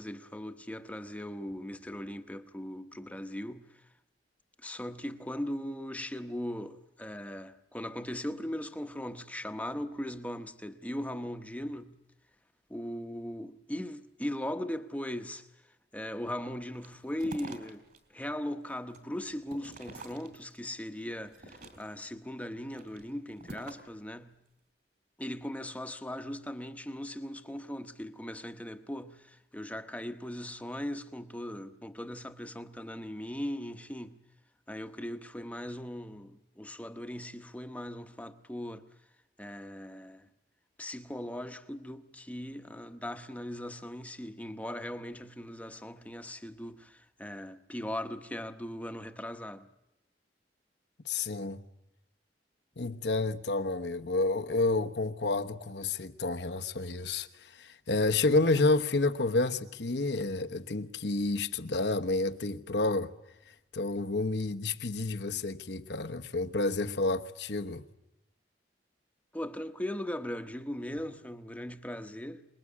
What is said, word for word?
ele falou que ia trazer o mister Olímpia pro, pro Brasil. Só que quando chegou, é, quando aconteceu os primeiros confrontos que chamaram o Chris Bumstead e o Ramon Dino, o, e, e logo depois é, o Ramon Dino foi realocado para os segundos confrontos, que seria a segunda linha do Olímpia, entre aspas, né? Ele começou a suar justamente nos segundos confrontos, que ele começou a entender, pô, eu já caí posições com toda, com toda essa pressão que tá dando em mim, enfim. Aí eu creio que foi mais um... O suador em si foi mais um fator é, psicológico do que a, da finalização em si. Embora realmente a finalização tenha sido é, pior do que a do ano retrasado. Sim, entendo então, meu amigo. Eu, eu concordo com você então em relação a isso. É, chegando já ao fim da conversa aqui, é, eu tenho que estudar, amanhã eu tenho prova, então eu vou me despedir de você aqui, cara. Foi um prazer falar contigo. Pô, tranquilo, Gabriel. Digo mesmo, foi um grande prazer.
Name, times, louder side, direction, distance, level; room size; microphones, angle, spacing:
voice 1, 0.0-3.8 4.6-12.0 12.7-15.5 15.9-24.4 25.2-34.2 34.7-38.9 39.4-40.3 40.8-49.7 69.3-72.5, left 1 dB, 10° left, 1.0 m, -39 dB
sound 1, 16.7-18.0 18.4-20.7 21.2-22.1 22.6-24.0, right 1 dB, 50° right, 3.7 m, -47 dB
voice 2, 51.0-51.6 52.8-63.1 63.5-67.9, left 2 dB, 75° left, 1.1 m, -30 dB
27.0 x 20.5 x 8.5 m
head